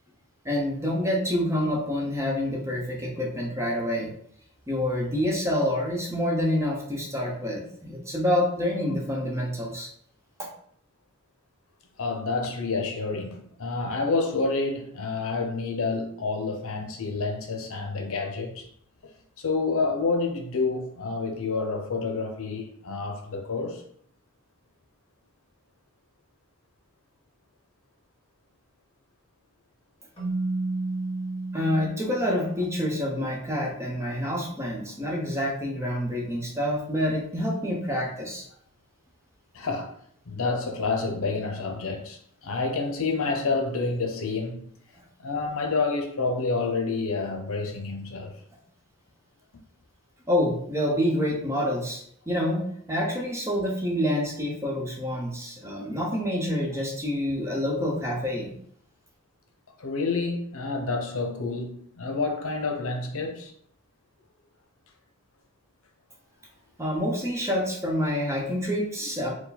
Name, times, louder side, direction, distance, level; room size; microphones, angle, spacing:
voice 1, 0.4-4.1 4.7-9.9 10.4-10.5 31.5-38.4 50.3-52.6 52.9-58.5 66.8-69.3, left 1 dB, 15° right, 1.0 m, -27 dB
voice 2, 12.0-18.7 19.4-23.8 39.5-39.9 40.3-44.7 45.2-48.3 59.8-63.5, left 3 dB, 65° left, 0.7 m, -28 dB
Keyboard (musical), 30.2-32.9, right 2 dB, 25° left, 1.3 m, -32 dB
4.6 x 2.3 x 4.1 m
head